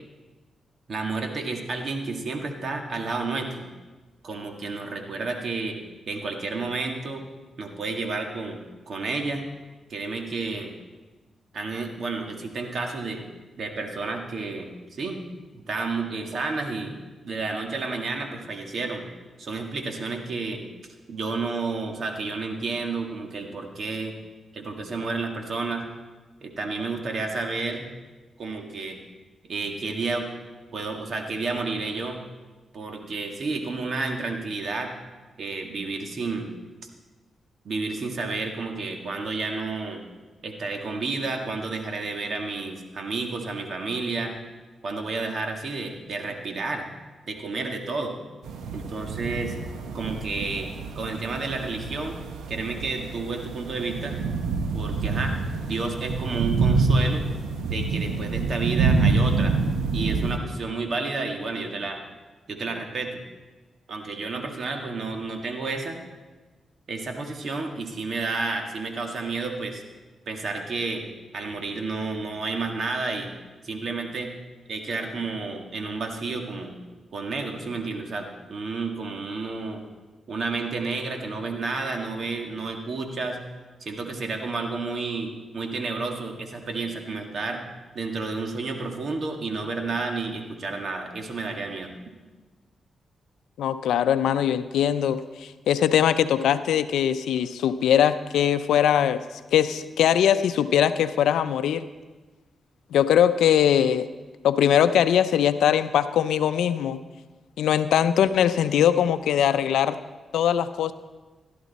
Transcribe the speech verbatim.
La muerte es alguien que siempre está al lado nuestro, como que nos recuerda que en cualquier momento nos puede llevar con, con ella. Créeme que han- bueno, existen casos de, de personas que sí, estaban eh, sanas y de la noche a la mañana pues fallecieron. Son explicaciones que yo no, o sea, que yo no entiendo, como que el por qué, el por qué se mueren las personas. Eh, también me gustaría saber como que eh, qué día puedo, o sea, qué día moriré yo, porque sí, es como una intranquilidad eh, vivir sin, vivir sin saber como que cuándo ya no estaré con vida, cuándo dejaré de ver a mis amigos, a mi familia, cuándo voy a dejar así de, de respirar, de comer, de todo. Entonces, como que con el tema de la religión, créeme que tuve tu punto de vista, porque ajá, Dios es como un consuelo de que después de esta vida hay otra, y es una posición muy válida y bueno, yo te la, yo te la respeto. Aunque yo en lo personal pues no, no tengo esa, esa posición y sí me da, sí me causa miedo pues pensar que al morir no, no hay más nada y simplemente hay que quedar como en un vacío, como con negro, ¿sí me entiendes? O sea, un- como uno- una mente negra que no ves nada, no ves, no escuchas. Siento que sería como algo muy, muy tenebroso esa experiencia, como estar dentro de un sueño profundo y no ver nada ni escuchar nada. Eso me daría miedo. No, claro, hermano, yo entiendo ese tema que tocaste de que si supieras que fueras, que, qué harías si supieras que fueras a morir. Yo creo que lo primero que haría sería estar en paz conmigo mismo y no en tanto en el sentido como que de arreglar todas las cosas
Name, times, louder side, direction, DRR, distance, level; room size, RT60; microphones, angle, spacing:
voice 1, 0.9-3.7 4.2-5.8 6.1-7.2 7.6-8.6 8.9-9.4 9.9-10.7 11.5-13.2 13.6-15.2 15.5-16.9 17.2-19.1 19.4-20.6 21.1-24.2 24.5-25.9 26.4-27.8 28.4-29.0 29.4-30.3 30.7-32.2 32.7-34.9 35.4-36.5 37.6-40.0 40.4-44.3 44.8-46.9 47.3-48.2 48.7-49.6 49.9-52.2 52.5-54.2 54.7-55.3 55.6-57.2 57.6-59.6 59.9-62.0 62.5-63.2 63.9-66.0 66.9-69.8 70.3-71.1 71.3-73.3 73.6-74.3 74.7-76.8 77.1-79.8 80.3-83.4 83.8-87.6 87.9-91.9, right 3 dB, 65° right, 3 dB, 1.9 m, -31 dB
sound 1, 48.4-60.4, right 4 dB, 85° right, 1.0 m, -26 dB
voice 2, 93.6-99.2 99.5-101.9 102.9-104.1 104.4-107.0 107.6-110.0 110.3-110.9, left 9 dB, 85° left, 12 dB, 0.5 m, -21 dB
16.5 x 12.5 x 4.2 m, 1.3 s
supercardioid pair, 50°, 0 cm